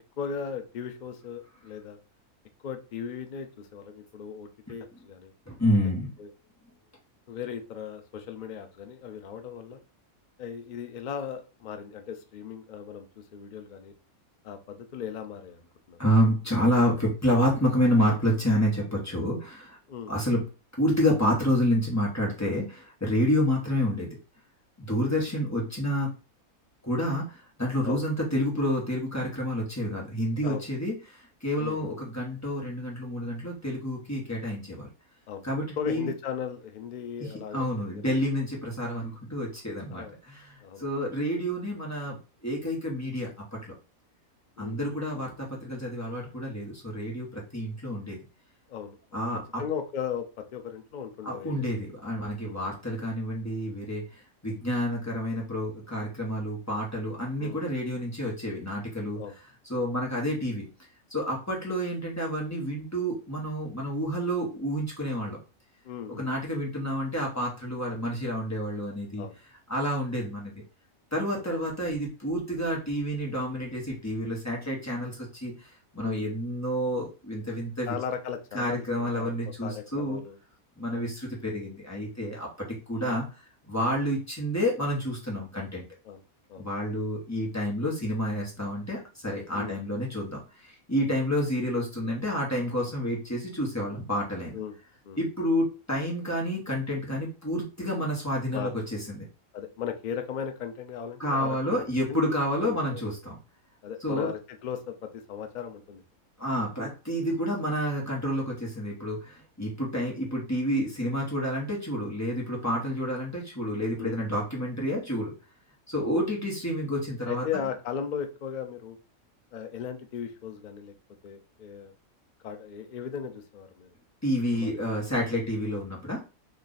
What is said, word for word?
ఎక్కువగా TV shows లేదా ఎక్కువ టీవీనే చూసేవాళ్ళం. ఇప్పుడు ఓటీటీ యాప్స్ గాని, హ్మ్. లేకపోతే వేరే ఇతర సోషల్ మీడియా యాప్స్ గాని అవి రావడం వల్ల ఆహ్, ఇది ఎలా మారింది? అంటే స్ట్రీమింగ్ ఆహ్, మనం చూసే వీడియోలు గాని, ఆ పద్ధతులు ఎలా మారాయనుకుంటున్నారు? ఆ! చాలా విప్లవాత్మకమైన మార్పులొచ్చాయనే చెప్పొచ్చు. హ్మ్. అసలు పూర్తిగా పాత రోజుల నుంచి మాట్లాడితే రేడియో మాత్రమే ఉండేది. దూరదర్శన్ వచ్చినా కూడా దాంట్లో అవును. రోజంతా తెలుగు ప్రో తెలుగు కార్యక్రమాలొచ్చేవి గాదు. హిందీ అవును. ఒచ్చేది. కేవలం హ్మ్. ఒక గంటో, రెండు గంటలో, మూడు గంటలో తెలుగుకి కేటాయించేవాళ్ళు. అవును. కాబట్టి ఎక్కువగా టీ హిందీ ఛానల్ హిందీ హి అలాగా అవును. హిందీ ఢిల్లీ రేడియో. నుంచి ప్రసారం అనుకుంటూ వచ్చేదనమాట. అవును. అవును. సో, రేడియోనే మన ఏకైక మీడియా అప్పట్లో. హ్మ్. అందరూ కూడా వార్తాపత్రికలు చదివే అలవాటు కూడా లేదు. సో, రేడియో ప్రతి ఇంట్లో ఉండేది. అవును. అవును. ఆహ్, అప్ ఖచ్చితంగా ఒక ప్రతి ఒక్కరింట్లో ఉంటుండే ఆ! రేడియో. ఉండేది. ఆహ్, మనకి వార్తలు కానివ్వండి, వేరే విజ్ఞానకరమైన ప్రో కార్యక్రమాలు, పాటలు అన్నీ హ్మ్. కూడా రేడియో నుంచే వచ్చేవి. నాటికలు. అవును. So, మనకదే TV. సో, అప్పట్లో ఏంటంటే అవన్నీ వింటూ మనం మన ఊహల్లో ఊహించుకునేవాళ్ళం. హ్మ్. ఒక హ్మ్. నాటిక వింటున్నామంటే ఆ పాత్రలు, వాళ్ళ మనిషి ఇలా ఉండేవాళ్ళు అనేది అవును. అలా ఉండేది మనది. తరువాత తర్వాత ఇది పూర్తిగా టీవీని డామినేట్ చేసి టీవీలో శాటిలైట్ ఛానెల్స్ వచ్చి మనం హ్మ్. ఎన్నో వింత వింతవి చాలా రకాల ఛానెల్స్, కార్యక్రమాలవన్నీ దాంట్లో చూస్తూ కార్యక్రమాలు. మన అవును. విస్తృతి పెరిగింది. అయితే అప్పటికి కూడా వాళ్ళు ఇచ్చిందే మనం చూస్తున్నాం కంటెంట్. అవును. అవును. వాళ్ళు ఈ టైంలో సినిమా యేస్తామంటే సరే ఆ హ్మ్. టైంలోనే చూద్దాం. ఈ టైంలో సీరియలొస్తుందంటే ఆ టైం కోసం వెయిట్ చేసి చూసేవాళ్ళం పాటలైనా. హ్మ్. హ్మ్. ఇప్పుడు టైం కానీ, కంటెంట్ కానీ పూర్తిగా మన మారింది. స్వాధీనంలోకొచ్చేసింది. అదే మనకి ఏ రకమైన కంటెంట్ కావాలంటే ఆ కావాలో, రకమైన ఎప్పుడు కంటెంట్‌ని కావాలో మనం మనం చూస్తాం. అదే సో మన అరచేతిలో స ప్రతి సమాచారం ఉంటుందిప్పుడు. ఆ! ప్రతీది కూడా మన కంట్రోల్‌లోకొచ్చేసింది. ఇప్పుడు, ఇప్పుడు టైం ఇప్పుడు టీవీ సినిమా చూడాలంటే చూడు. లేదు ఇప్పుడు పాటలు చూడాలంటే చూడు. లేదు ఇప్పుడు హ్మ్. ఏదైనా డాక్యుమెంటరీయా చూడు. సో, అవును. ఓటీటీ స్ట్రీమింగ్‌కొచ్చిన అయితే తర్వాత ఆ కాలంలో ఎక్కువగా మీరు ఆహ్, ఎలాంటి టీవీ షోస్ గాని లేకపోతే ఏ కా ఏ ఏ విధంగా చూసేవారు మీరు టీవీ సినిమాలు? ఆహ్, శాటిలైట్ టీవీలో ఉన్నప్పుడా?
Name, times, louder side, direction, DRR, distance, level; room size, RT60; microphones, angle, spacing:
voice 1, 0.2-2.0 2.6-5.3 6.2-6.3 7.3-9.8 10.4-13.9 14.4-16.0 19.9-20.1 27.8-28.0 30.4-30.7 31.6-32.0 35.3-35.4 35.8-38.1 39.9-40.2 40.6-40.8 44.6-44.8 45.1-45.3 48.7-49.0 49.6-51.9 52.4-52.6 57.4-57.6 59.2-59.3 65.8-66.3 69.2-69.4 76.0-76.3 77.9-79.3 79.6-80.4 80.9-81.1 82.9-83.2 86.0-86.2 86.5-86.7 89.5-89.8 94.5-94.8 95.0-95.2 98.5-98.8 99.5-101.8 102.1-103.1 103.8-106.0 114.0-114.2 116.0-116.1 117.3-119.0 119.5-120.9 121.2-121.9 122.4-123.9 124.5-125.0, left 7 dB, 80° left, 6 dB, 0.4 m, -37 dB
voice 2, 5.5-6.1 16.0-19.8 20.1-20.4 20.8-24.1 24.8-26.1 26.8-34.9 35.4-36.1 37.5-42.2 42.4-43.6 44.6-48.2 49.1-49.6 51.2-54.0 54.4-59.2 59.7-60.6 61.1-65.4 66.2-69.2 69.7-70.5 71.1-75.7 75.9-77.9 78.5-80.2 80.8-83.2 83.7-85.8 86.6-94.6 95.2-99.2 101.2-103.4 104.0-104.3 106.4-115.3 115.9-117.4 124.2-126.2, equal, 15° left, -3 dB, 1.0 m, -29 dB
3.1 x 2.5 x 3.9 m, 0.33 s
omnidirectional pair, 1.5 m